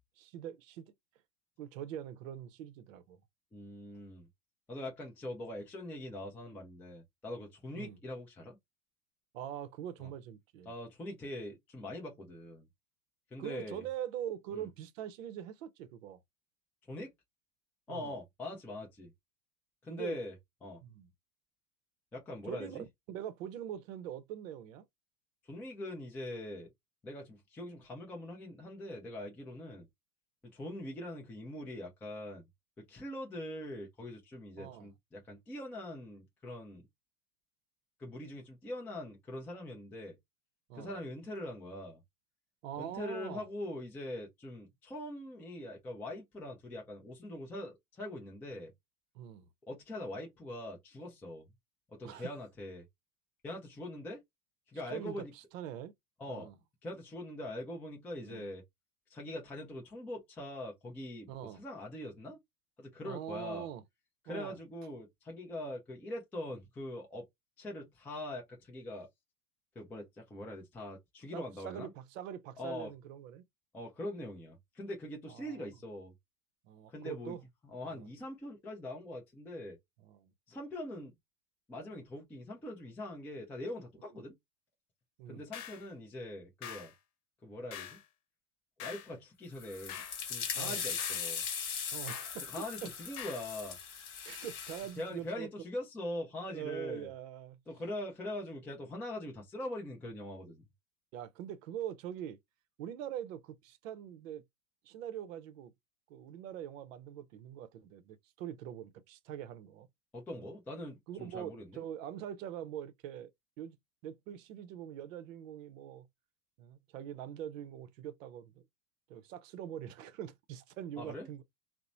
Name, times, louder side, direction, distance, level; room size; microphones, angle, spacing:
voice 1, 0.2-0.8 1.6-3.2 7.7-8.0 9.3-10.7 13.4-16.2 17.9-18.1 19.9-20.2 20.8-21.1 22.5-22.8 23.1-24.8 34.6-34.9 40.7-41.0 42.6-43.5 49.1-49.5 52.0-52.3 54.9-55.9 56.3-56.6 58.2-58.5 61.3-61.6 63.0-63.8 64.3-64.6 71.3-73.4 75.3-75.7 76.6-77.4 77.9-78.1 80.0-80.3 85.2-85.4 90.5-90.8 91.9-92.5 92.8-92.9 94.2-95.5 96.5-97.6 101.1-102.4 102.8-104.4 104.8-105.7 106.1-109.9 110.4-110.5 111.1-113.3 113.6-113.8 114.0-116.1 116.6-118.6 119.1-121.4, right 10 dB, 60° right, 0.7 m, -43 dB
voice 2, 3.5-4.3 4.7-8.6 10.0-10.1 10.7-12.7 13.3-13.8 14.5-14.6 16.9-17.1 17.9-19.1 19.8-20.3 20.6-20.8 22.1-22.8 25.5-26.7 27.0-29.9 30.5-32.4 32.8-36.9 38.0-40.2 40.7-42.0 42.8-48.7 49.6-51.4 51.9-52.9 53.4-54.2 54.7-55.3 56.2-56.5 56.8-58.6 59.1-62.4 62.8-63.7 64.3-67.2 67.6-69.1 69.8-71.9 72.6-72.9 73.7-76.1 76.9-77.4 77.6-79.8 80.5-81.1 81.7-84.3 85.3-86.9 87.4-88.0 88.8-89.9 90.2-91.4 92.5-93.8 95.0-97.1 97.7-100.7 110.1-111.7 121.0-121.3, left 1 dB, 5° left, 0.3 m, -42 dB
sound 1, 85.5-85.8 86.6-86.9 87.7-88.0 88.8-89.1 89.9-90.2 91.0-91.3 92.1-92.4 93.2-93.5, left 9 dB, 70° left, 0.8 m, -45 dB
sound 2, 89.5-95.0, left 7 dB, 40° left, 1.3 m, -39 dB
2.9 x 2.1 x 2.5 m
hypercardioid pair, 100°, 46 cm